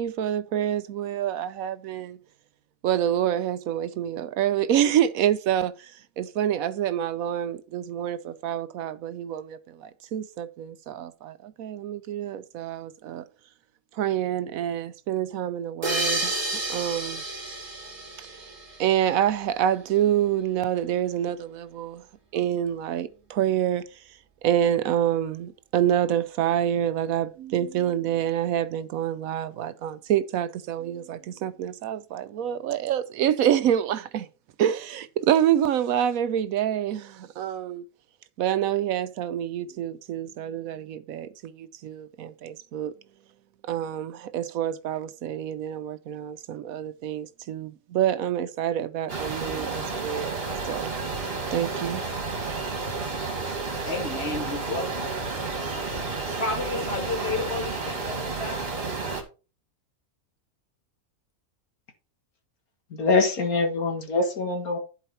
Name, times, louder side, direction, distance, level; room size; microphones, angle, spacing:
voice 1, 0.0-2.2 2.8-13.2 13.9-17.2 18.2-18.3 18.8-22.0 22.3-24.0 24.4-34.3 34.6-37.8 38.4-42.9 43.7-50.9 51.2-52.1 52.9-53.2, right 10 dB, 70° right, 1.0 m, -27 dB
sound 1, 15.8-19.2, right 2 dB, 25° right, 1.7 m, -31 dB
sound 2, 49.1-59.2, right 3 dB, 40° right, 2.0 m, -31 dB
voice 2, 53.8-55.1 56.4-58.7, left 3 dB, 40° left, 2.3 m, -31 dB
voice 3, 62.9-64.8, left 3 dB, 70° left, 2.1 m, -24 dB
11.0 x 4.7 x 4.3 m
omnidirectional pair, 1.6 m